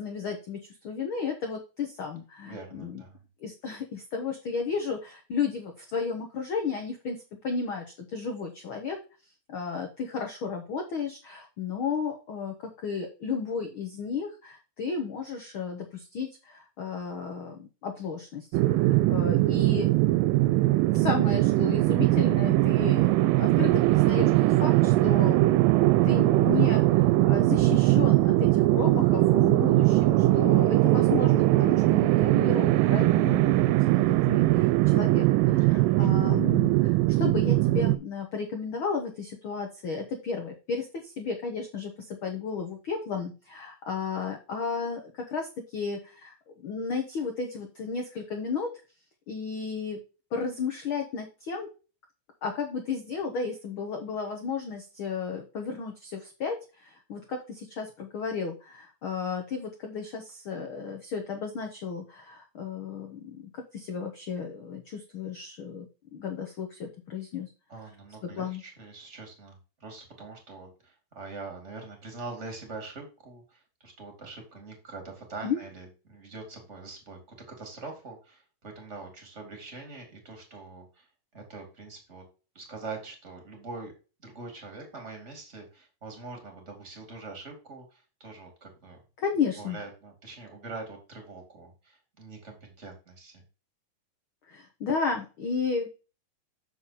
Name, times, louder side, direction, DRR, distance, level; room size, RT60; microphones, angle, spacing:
voice 1, 0.0-3.0 3.4-9.0 9.5-12.5 12.8-18.5 18.7-19.9 20.9-24.3 24.6-25.4 26.0-33.8 34.3-45.5 45.7-48.7 49.3-50.0 50.3-51.7 52.4-65.9 66.1-67.5 68.2-68.6 75.4-75.6 89.2-89.8 94.5-95.9, left 5 dB, 80° left, 3 dB, 1.1 m, -33 dB
voice 2, 2.5-3.2 35.7-36.1 67.7-81.1 81.3-82.2 82.5-83.9 84.2-89.0 89.6-93.4, right 3 dB, 25° right, 3 dB, 2.1 m, -43 dB
sound 1, 18.5-38.0, right 18 dB, 85° right, 2.2 m, -21 dB
7.6 x 5.7 x 4.1 m, 0.33 s
omnidirectional pair, 4.1 m